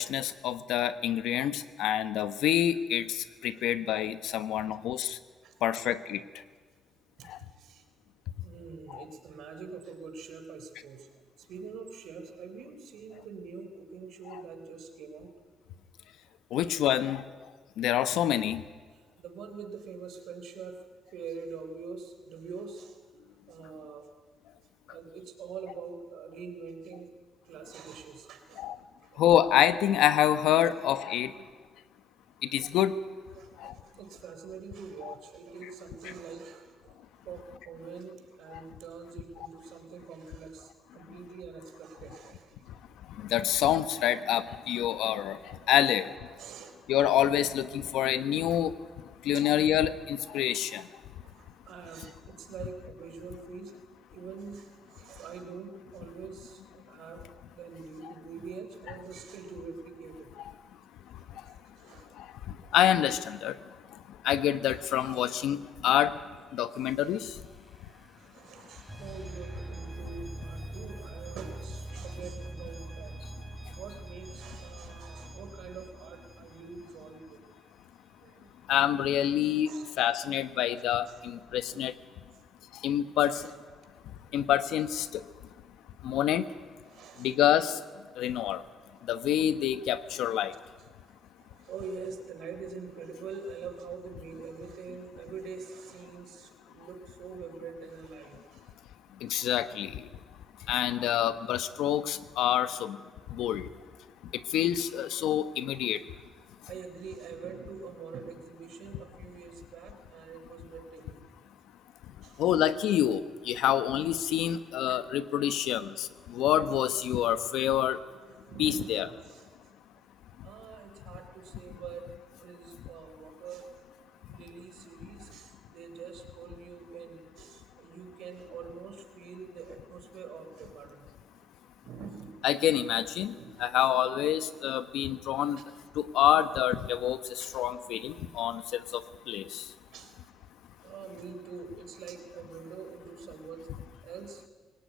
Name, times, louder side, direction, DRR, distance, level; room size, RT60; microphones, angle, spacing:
voice 1, 0.0-5.2 5.6-6.2 7.3-7.4 8.9-9.0 14.3-14.4 16.5-17.2 17.8-18.6 28.6-28.8 29.2-31.3 32.5-32.9 33.6-33.7 35.0-35.1 38.5-38.6 43.2-45.4 45.7-46.1 46.9-48.7 49.2-50.8 62.7-63.5 64.2-66.1 66.5-67.3 78.7-79.7 80.0-81.9 82.8-83.4 84.3-85.1 86.0-86.5 87.2-87.8 88.2-88.6 89.1-90.5 99.2-100.0 100.7-103.0 103.3-103.7 104.5-106.0 112.4-118.0 118.6-119.1 132.4-133.3 133.6-135.6 136.0-139.0 139.3-139.6, left 11 dB, 85° left, 13 dB, 1.0 m, -27 dB
voice 2, 7.2-7.8 8.4-11.1 11.4-15.3 18.9-20.8 21.1-23.0 23.5-24.1 24.9-27.2 27.4-28.7 29.0-29.2 33.4-37.0 37.2-42.7 46.3-46.8 49.3-49.4 51.2-53.8 54.1-60.3 61.2-62.3 68.2-73.2 73.7-77.4 78.2-78.6 79.7-80.0 81.1-81.2 81.7-81.8 83.3-83.4 86.9-87.3 91.0-98.7 106.1-106.2 106.7-111.3 112.2-112.4 115.5-115.7 118.5-119.5 120.4-122.1 122.4-123.8 124.3-131.5 131.8-132.5 133.4-133.7 135.6-135.7 137.4-137.6 139.9-140.2 140.8-143.7 144.0-144.4, right 5 dB, 80° right, 7 dB, 3.6 m, -45 dB
sound 1, 66.7-77.5, right 2 dB, 5° right, 4.2 m, -44 dB
23.5 x 18.5 x 9.4 m, 1.5 s
cardioid pair, 90°, 0 cm